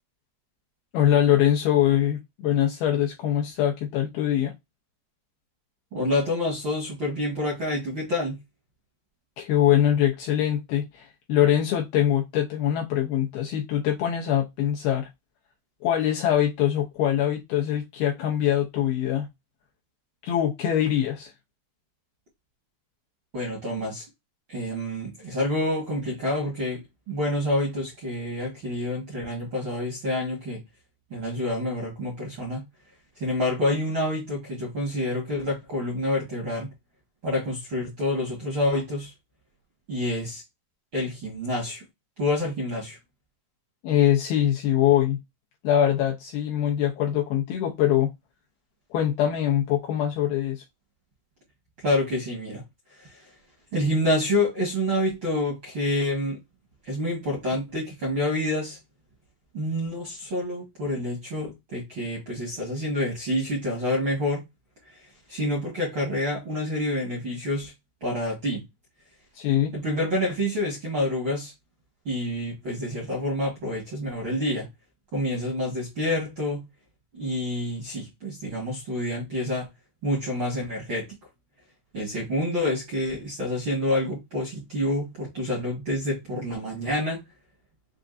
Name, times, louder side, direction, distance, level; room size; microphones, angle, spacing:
voice 1, 0.9-4.5 9.4-15.1 15.8-19.3 20.2-21.3 43.8-45.2 45.6-48.1 48.9-50.6 69.4-69.7, left 11 dB, 80° left, 2.3 m, -23 dB
voice 2, 5.9-8.4 23.3-24.0 24.5-26.8 27.1-30.6 31.1-32.6 33.2-36.7 37.2-39.1 39.9-40.4 40.9-41.8 42.2-43.0 51.8-52.6 53.7-56.4 56.8-58.8 59.5-64.4 65.3-67.7 68.0-68.6 69.7-71.5 72.0-74.7 75.1-76.6 77.1-79.7 80.0-81.1 81.9-87.2, left 1 dB, 55° right, 1.3 m, -27 dB
6.7 x 2.5 x 2.5 m
omnidirectional pair, 5.0 m